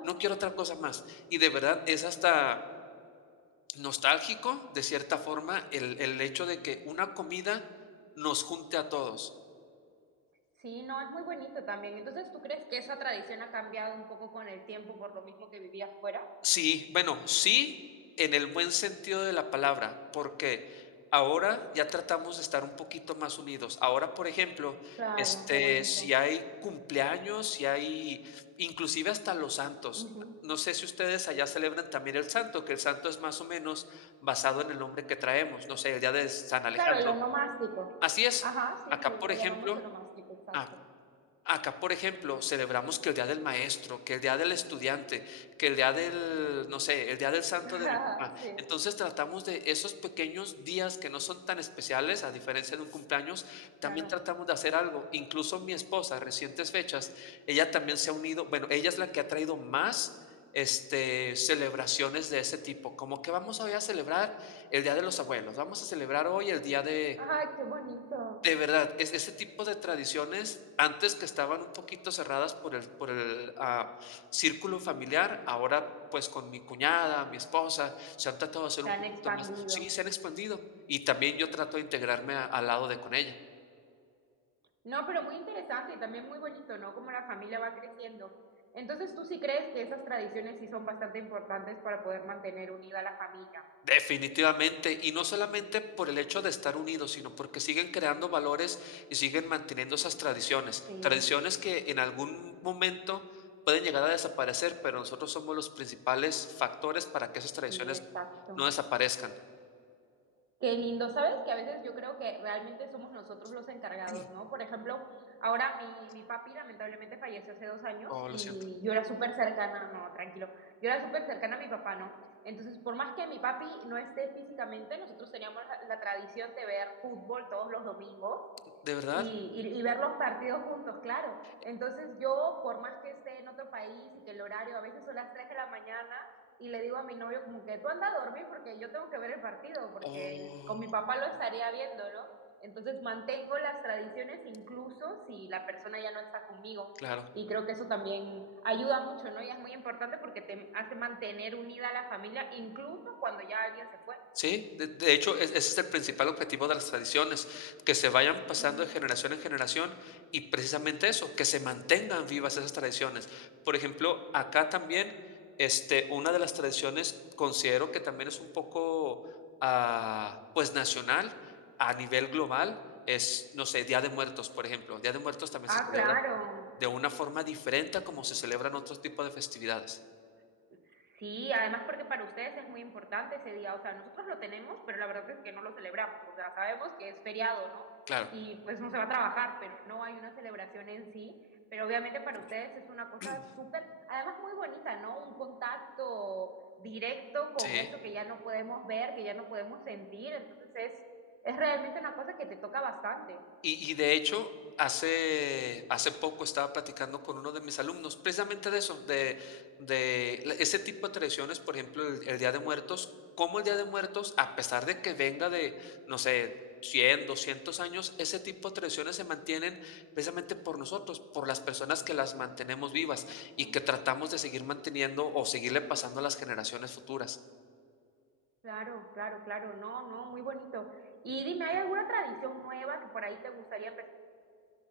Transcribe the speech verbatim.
no quiero otra cosa más. Y de verdad es hasta nostálgico, de cierta forma, el, el hecho de que una comida nos junte a todos. Sí, no, es muy bonito también. Entonces, ¿tú crees que esa tradición ha cambiado un poco con el tiempo por lo mismo que vivías fuera? Sí, bueno, sí, en el buen sentido de la palabra, porque ahora ya tratamos de estar un poquito más unidos. Ahora, por ejemplo, Claro, qué este, si bonito. hay cumpleaños, si hay, inclusive hasta los santos. Ujú. No sé si ustedes allá celebran también el santo, que el santo es más o menos basado en el nombre que traemos. No sé, el día de San Claro, el Alejandro. onomástico. Así es. Ajá, sí, Acá, sí, por le llamamos ejemplo, onomástico, exacto. ah, acá, por ejemplo, celebramos que el día del maestro, que el día del estudiante, que el día del, no sé, el día del santo de mi mamá. Sí. Entonces tratamos de esos pequeños días que no son tan especiales, a diferencia de un cumpleaños, también Claro. tratamos de hacer algo. Incluso mi esposa, recientes fechas, ella también se ha unido, bueno, ella es la que ha traído más este, celebraciones de ese tipo, como que vamos hoy a celebrar el Día de los Abuelos, vamos a celebrar hoy el día de, Ay, qué bonito. de verdad, es ese tipo de tradiciones, antes que estaban un poquito cerradas por el, por el ah, círculo familiar, ahora pues con mi cuñada, mi esposa, se han tratado de hacer Se un han poquito más, sí, se expandido. han expandido y también yo trato de integrarme a- al lado de con ella. No, pero muy interesante y también muy bonito, ¿no? Como la familia va creciendo. Entonces, ¿tú sí crees que esas tradiciones sí son bastante importantes para poder mantener unida a la familia? Definitivamente, y no solamente por el hecho de estar unidos, sino porque siguen creando valores y siguen manteniendo esas tradiciones, Sí, tradiciones que en algún momento pueden llegar a desaparecer, pero nosotros somos los principales factores para que esas sí, tradiciones no exacto. desaparezcan. Qué lindo, ¿sabes? Que a veces yo creo que realmente somos nosotros los encargados, ¿no? Por ejemplo, ahora mi, mi papi lamentablemente falleció hace dos años Oh, lo siento. y yo era súper cercana, no, tranquilo, yo era súper cercana a mi papá, ¿no? Entonces, por más que mi papi no esté físicamente, nosotros teníamos la, la tradición de ver fútbol todos los domingos ¿De verdad? y, y- y ver los partidos juntos, claro. Entonces yo, por más que esté en otro país y que el horario a veces son las tres de la mañana, y le digo a mi novio como que tú anda a dormir porque yo tengo que ver el partido, porque con mi Oh, papá lo estaría viendo, ¿no? Entonces mantengo las tradiciones incluso si la persona ya no está conmigo. claro. Y creo que eso también ayuda mucho, ¿no? Y es muy importante porque te hace mantener unida a la familia incluso cuando ya alguien se fue. Sí, de, de hecho, es- ese es el principal objetivo de las tradiciones, que se vayan pasando de Ujú. generación en generación y precisamente eso, que se mantengan vivas esas tradiciones. Por ejemplo, acá también, este, una de las tradiciones considero que también es un poco, ah, pues nacional, a nivel global, es, no sé, Día de Muertos, por ejemplo. Día de Muertos también se Ah, celebra de claro. una forma diferente a como se celebran otros tipos de festividades. Sí, además porque para ustedes es muy importante ese día, o sea, nosotros lo tenemos, pero la verdad es que no lo celebramos, o sea, sabemos que es feriado, ¿no? Claro. Y pues no se va a trabajar, pero no hay una celebración en sí, pero obviamente para ustedes es una cosa súper, además muy bonita, ¿no? Un contacto directo con eso que Sí. ya no podemos ver, que ya no podemos sentir, entonces es, es realmente una cosa que te toca bastante. Y, y de hecho, hace, hace poco estaba platicando con uno de mis alumnos, precisamente de eso, de, de la- ese tipo de tradiciones, por ejemplo, el, el Día de Muertos, como el Día de Muertos, a pesar de que venga de, no sé, cien doscientos años, ese tipo de tradiciones se mantienen precisamente por nosotros, por las personas que las mantenemos vivas y que tratamos de seguir manteniendo o seguirle pasando a las generaciones futuras. Claro, claro, claro, no, no, muy bonito. Y dime, ¿hay alguna tradición nueva que por ahí te gustaría empezar?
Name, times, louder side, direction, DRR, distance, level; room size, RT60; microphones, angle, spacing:
voice 1, 0.0-2.6 3.7-7.6 8.2-9.3 16.4-17.8 18.2-20.9 21.1-30.0 30.4-36.9 38.0-38.4 39.2-39.8 40.5-40.7 41.5-48.3 48.7-60.1 60.5-67.2 68.4-75.8 76.1-78.9 79.3-80.6 80.9-83.3 93.8-103.2 103.7-108.0 108.6-109.3 114.1-114.2 118.1-118.6 128.8-129.3 140.0-140.7 147.0-147.2 154.4-165.1 165.6-169.2 169.6-171.5 171.8-172.7 173.1-176.1 176.8-180.0 188.1-188.3 193.2-193.4 197.6-197.9 203.6-204.5 204.8-213.1 213.4-216.5 216.8-227.4, left 13 dB, 65° left, 12 dB, 0.5 m, -32 dB
voice 2, 10.6-16.3 25.0-26.1 29.9-30.3 36.8-37.9 38.4-40.0 40.5-40.6 47.6-48.6 53.8-54.1 67.2-68.4 78.8-79.9 84.8-88.3 88.7-93.6 100.9-101.2 107.7-108.6 110.6-115.0 115.4-122.1 122.4-128.4 129.1-131.4 131.6-136.3 136.6-142.3 142.6-146.9 147.3-154.2 158.7-158.9 175.7-176.7 181.1-187.9 188.3-191.3 191.7-196.5 196.8-200.4 200.7-200.9 201.4-203.4 223.2-223.7 228.6-234.1, right 5 dB, 30° right, 9 dB, 0.6 m, -37 dB
11.0 x 6.4 x 5.6 m, 2.4 s
cardioid pair, 160°, 36 cm